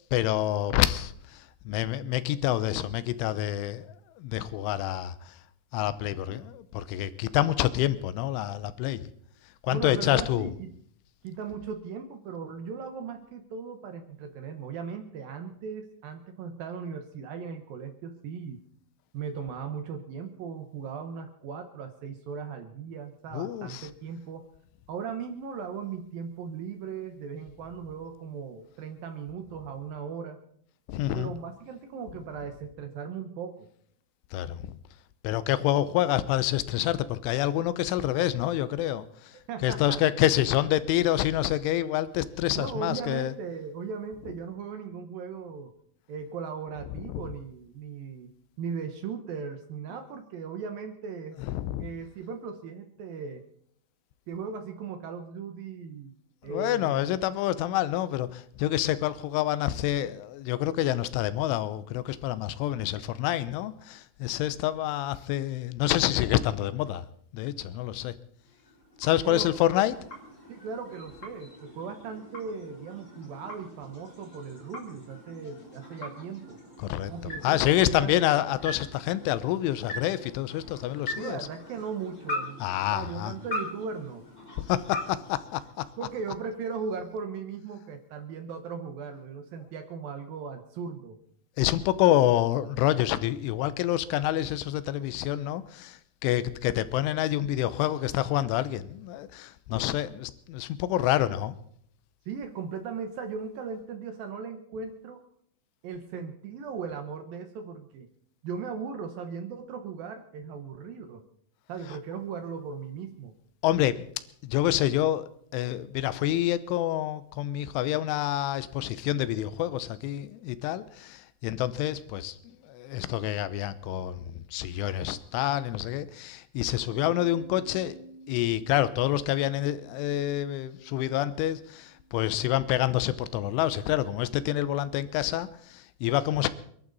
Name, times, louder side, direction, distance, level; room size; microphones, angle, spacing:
voice 1, 0.1-5.2 5.7-9.1 9.6-10.5 23.3-23.9 30.9-31.3 34.3-34.7 35.2-39.3 39.6-43.3 47.1-47.2 51.5-51.8 56.5-67.1 67.3-68.1 69.0-70.0 76.8-77.1 77.4-81.4 82.6-83.3 84.7-85.9 91.6-101.6 113.6-114.0 114.4-122.4 122.7-128.0 128.3-136.5, left 13 dB, 80° left, 3.2 m, -27 dB
voice 2, 9.7-10.7 11.2-18.6 19.1-24.5 24.9-30.4 31.1-33.7 39.5-40.0 42.5-45.7 46.1-48.3 48.6-51.4 51.8-53.4 54.3-56.1 56.4-57.2 69.2-69.5 70.5-76.6 77.1-78.1 81.2-82.6 82.9-84.2 86.0-91.2 102.3-105.2 105.8-108.1 108.4-111.2 111.7-113.4, right 6 dB, 75° right, 2.1 m, -38 dB
sound 1, 68.4-86.2, left 1 dB, 20° left, 2.7 m, -42 dB
Bass guitar, 126.9-133.2, right 2 dB, 25° right, 3.8 m, -51 dB
29.0 x 12.0 x 4.1 m
omnidirectional pair, 5.7 m